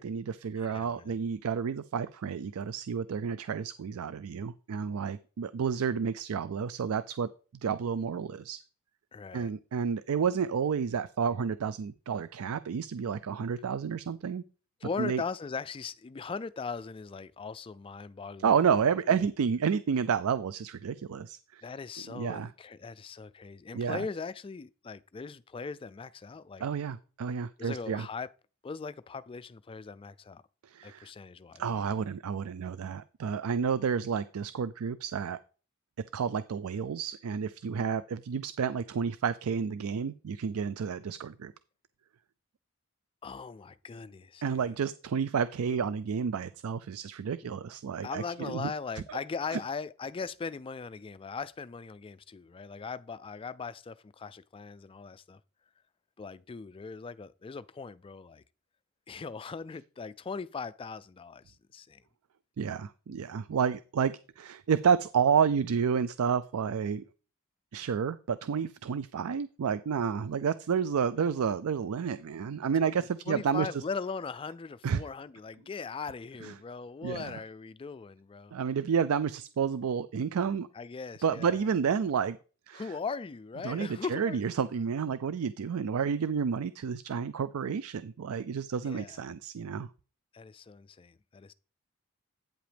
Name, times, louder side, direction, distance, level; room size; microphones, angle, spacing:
voice 1, 0.0-7.3 7.6-8.6 9.3-14.4 15.0-15.2 18.4-21.6 22.1-22.5 23.7-24.1 26.6-28.1 30.6-31.1 31.6-35.4 36.1-41.5 44.4-48.7 49.1-49.2 49.5-49.6 62.6-67.0 67.7-73.7 74.8-75.0 76.4-76.5 77.0-77.3 78.5-80.7 81.2-82.4 82.7-82.9 83.6-89.9, right 6 dB, 70° right, 0.4 m, -30 dB
voice 2, 0.6-1.2 9.1-9.5 14.8-18.5 19.1-19.2 21.6-26.6 27.6-28.3 28.6-30.4 30.8-31.8 43.2-44.7 48.0-55.4 56.2-58.4 59.1-62.0 72.8-73.0 73.3-78.5 80.7-81.6 82.7-84.4 88.8-89.2 90.3-91.5, left 5 dB, 25° left, 0.3 m, -39 dB
9.0 x 7.6 x 3.4 m
head